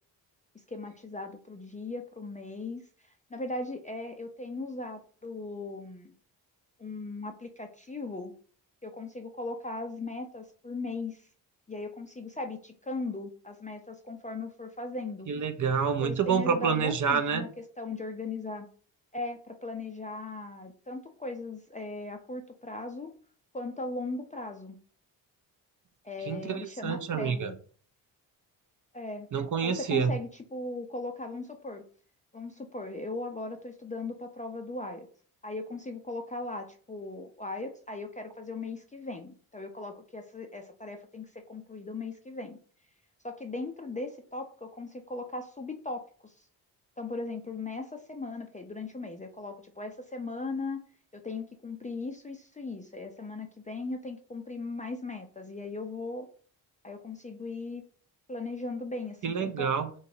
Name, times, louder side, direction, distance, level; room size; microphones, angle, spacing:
voice 1, 0.7-6.1 6.8-8.3 8.8-11.3 11.7-15.3 16.0-18.7 19.1-23.1 23.5-24.8 26.0-27.6 28.9-29.3 29.6-31.8 32.3-35.1 35.4-42.6 43.2-46.5 47.0-50.8 51.1-56.3 56.8-57.8 58.3-59.7, left 3 dB, 15° left, 0.4 m, -38 dB
voice 2, 15.3-17.4 26.3-27.5 29.3-30.1 59.2-59.9, right 6 dB, 40° right, 0.5 m, -28 dB
3.0 x 2.8 x 2.7 m
hypercardioid pair, 45°, 50 cm